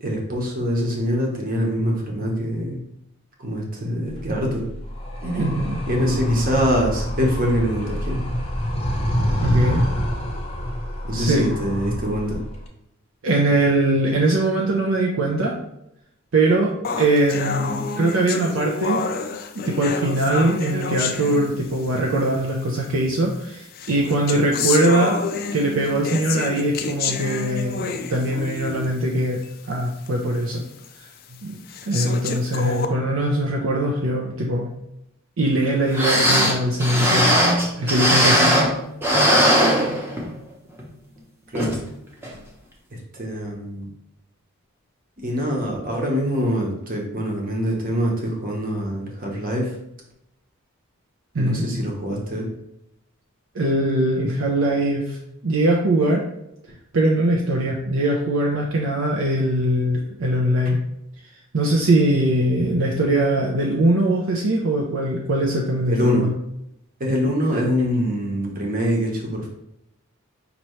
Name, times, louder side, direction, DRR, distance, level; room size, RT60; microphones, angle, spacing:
voice 1, 0.0-2.8 3.4-4.6 5.2-5.6 5.9-8.2 11.0-12.4 41.5-41.7 42.9-43.9 45.2-49.7 51.4-52.5 60.7-60.8 65.9-66.3 67.0-69.5, equal, 40° right, -1 dB, 1.0 m, -24 dB
Animal, 4.1-12.7, equal, 30° left, 0.7 m, -26 dB
voice 2, 5.3-5.8 9.4-9.8 11.2-11.4 13.2-15.6 16.3-16.7 17.0-19.0 19.6-25.2 25.5-29.4 29.7-30.6 31.0-31.1 31.4-31.6 31.9-34.7 35.4-37.4 37.8-38.5 51.3-51.6 53.5-55.2 55.4-56.2 56.9-60.8 61.5-66.3, right 1 dB, 65° right, -1 dB, 0.6 m, -21 dB
sound 1, 16.8-22.0 22.8-22.9 23.7-29.0 29.4-29.5 30.1-30.2 30.8-30.9 31.7-32.9, left 5 dB, 45° left, 0.4 m, -28 dB
sound 2, 35.6-35.7 35.9-38.8 39.0-40.4 40.8-40.9 41.5-41.8 42.2-42.3, equal, 10° right, 0.8 m, -18 dB
5.3 x 3.0 x 3.1 m, 0.81 s
head